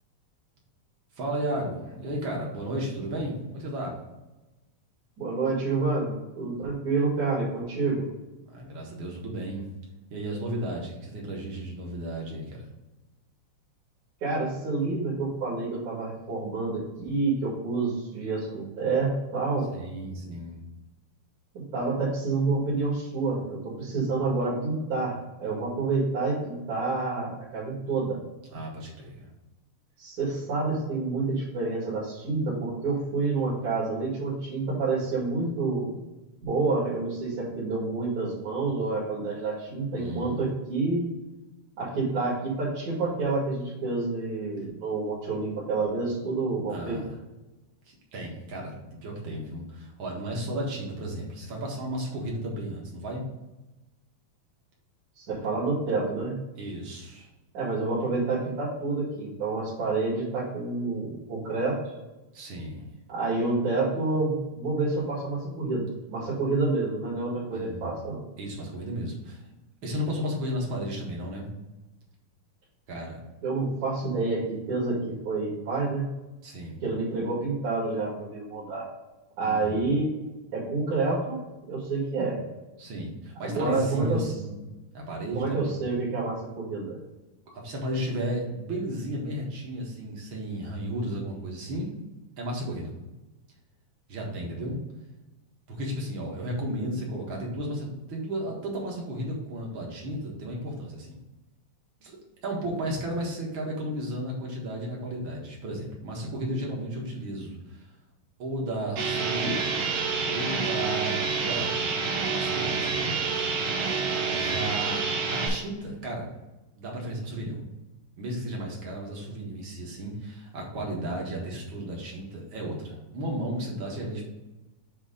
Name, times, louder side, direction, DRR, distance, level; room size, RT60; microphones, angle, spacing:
voice 1, 1.2-4.0 8.5-9.6 10.1-12.6 19.7-20.6 28.5-29.3 40.0-40.4 46.7-47.2 47.9-53.3 56.6-57.3 62.3-62.8 67.5-67.9 68.4-69.4 69.8-71.5 72.9-73.2 76.4-76.8 79.4-79.8 82.8-84.5 84.9-85.9 87.5-91.9 92.4-92.9 94.1-94.8 95.7-101.2 102.0-107.9 108.4-109.6 110.3-111.8 112.2-113.4 114.2-116.3 116.8-117.6 118.2-124.2, right 1 dB, 45° right, -1 dB, 2.0 m, -34 dB
voice 2, 5.2-8.1 14.2-19.7 21.5-25.2 25.4-28.2 30.0-35.9 36.4-41.1 41.8-47.0 55.2-56.3 57.5-61.8 63.1-68.2 73.4-76.0 76.8-78.9 79.4-80.1 80.5-81.4 81.7-82.4 83.4-84.2 85.3-87.0, right 3 dB, 65° right, -8 dB, 3.6 m, -28 dB
sound 1, 109.0-115.5, right 5 dB, 90° right, 3.0 m, -28 dB
8.3 x 3.3 x 4.9 m, 1.1 s
omnidirectional pair, 3.6 m